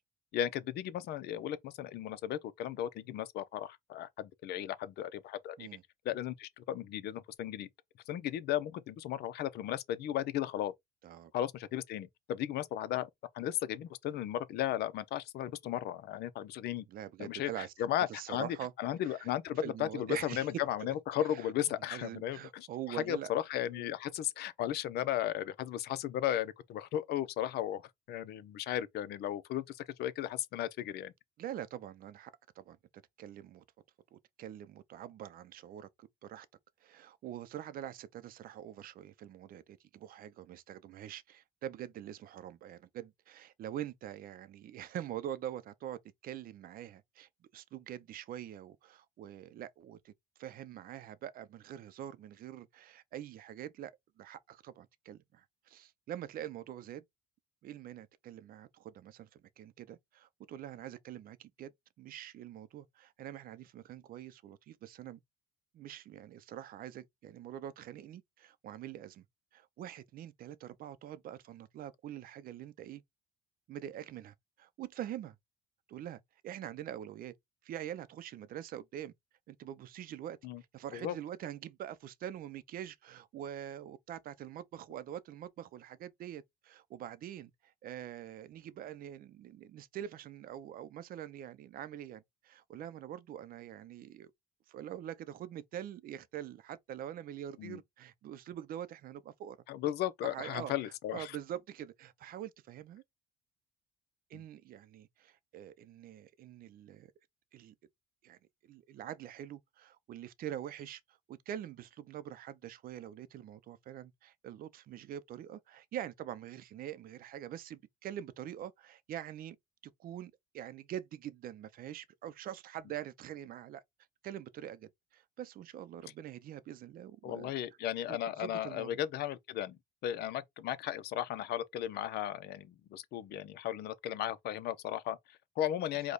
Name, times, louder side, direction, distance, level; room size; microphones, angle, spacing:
voice 1, 0.3-5.7 6.0-7.7 8.1-10.7 11.3-13.1 13.3-16.9 17.2-27.8 28.1-31.1 80.4-80.6 80.9-81.2 97.6-97.8 99.7-101.4 104.3-104.4 127.2-129.8 130.0-136.1, left 12 dB, 70° left, 0.7 m, -35 dB
voice 2, 16.9-17.7 18.1-18.7 19.1-19.3 19.6-20.5 21.3-21.4 21.9-23.3 23.7-23.9 31.4-32.3 32.6-32.8 33.2-33.6 34.1-36.5 36.8-50.1 50.4-53.9 54.2-57.0 57.6-59.3 59.6-61.7 62.0-65.2 65.7-69.2 69.5-73.0 73.7-75.3 75.9-77.3 77.6-79.1 79.5-80.4 80.7-94.3 94.7-99.6 100.2-100.7 101.1-103.0 104.3-107.1 107.5-107.7 108.2-108.4 108.7-111.0 111.3-119.6 120.0-123.8 124.2-127.5 128.1-129.0, right 11 dB, 60° right, 0.6 m, -44 dB
4.9 x 2.3 x 3.9 m
cardioid pair, 110°, 17 cm